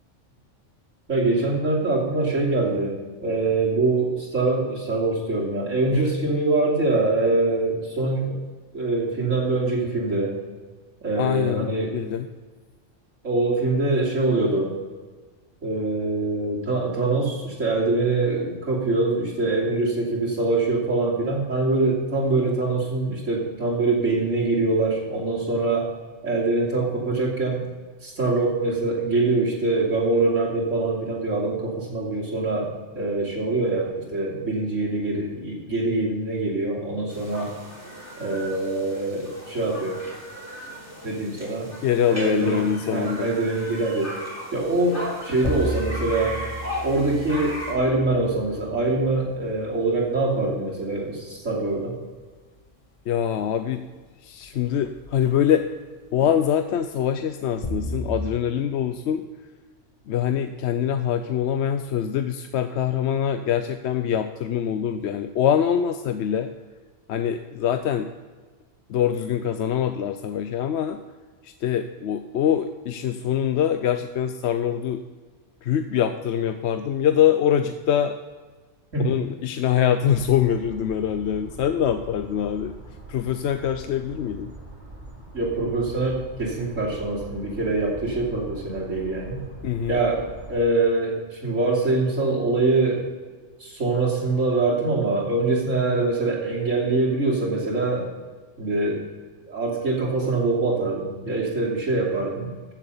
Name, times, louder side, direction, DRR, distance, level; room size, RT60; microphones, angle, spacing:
voice 1, 1.1-8.4 8.7-10.4 11.0-11.9 13.2-14.7 15.6-25.9 26.2-27.6 28.0-37.5 38.2-40.0 41.0-41.7 42.1-42.6 42.9-44.2 44.5-46.4 46.8-51.9 78.9-79.1 85.3-89.4 89.9-93.0 93.6-98.1 98.6-99.0 99.5-102.5, right 2 dB, 85° right, -4 dB, 3.4 m, -24 dB
voice 2, 11.2-12.3 41.8-43.3 53.1-53.9 54.2-55.6 56.1-59.2 60.1-66.5 67.1-68.1 68.9-71.0 71.4-75.0 75.6-78.2 79.0-82.7 83.1-84.5 89.6-90.0, left 9 dB, 65° left, 8 dB, 0.8 m, -24 dB
sound 1, 37.1-47.7, equal, 10° right, 3.9 m, -37 dB
sound 2, 45.4-49.9 55.0-55.2 57.6-58.2, equal, 30° left, 1.1 m, -33 dB
sound 3, 80.0-90.6, right 1 dB, 35° right, 2.9 m, -42 dB
15.0 x 7.4 x 5.6 m, 1.4 s
omnidirectional pair, 1.3 m